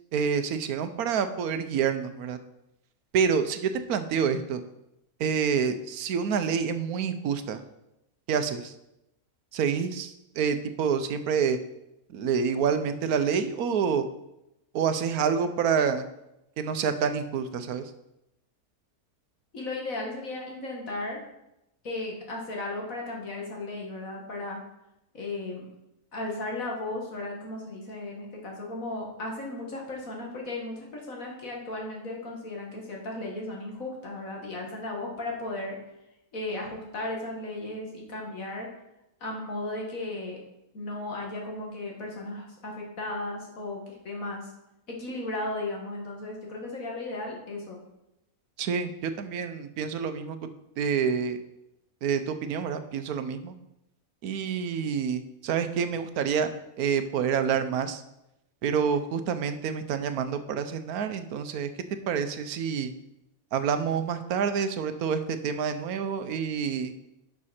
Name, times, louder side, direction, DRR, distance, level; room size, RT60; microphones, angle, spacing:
voice 1, 0.1-2.4 3.1-4.6 5.2-7.6 8.3-8.7 9.5-11.6 12.1-14.1 14.7-16.1 16.6-17.9 48.6-51.4 52.0-53.5 54.2-56.5 56.8-58.0 58.6-61.7 62.1-62.9 63.5-66.9, right 6 dB, 80° right, 9 dB, 1.2 m, -27 dB
voice 2, 19.5-21.2 21.8-24.6 25.1-25.7 26.1-35.8 36.3-38.7 39.2-40.4 40.7-44.5 44.9-47.8, left 2 dB, 65° left, -1 dB, 2.4 m, -35 dB
11.0 x 6.2 x 4.3 m, 0.87 s
omnidirectional pair, 1.6 m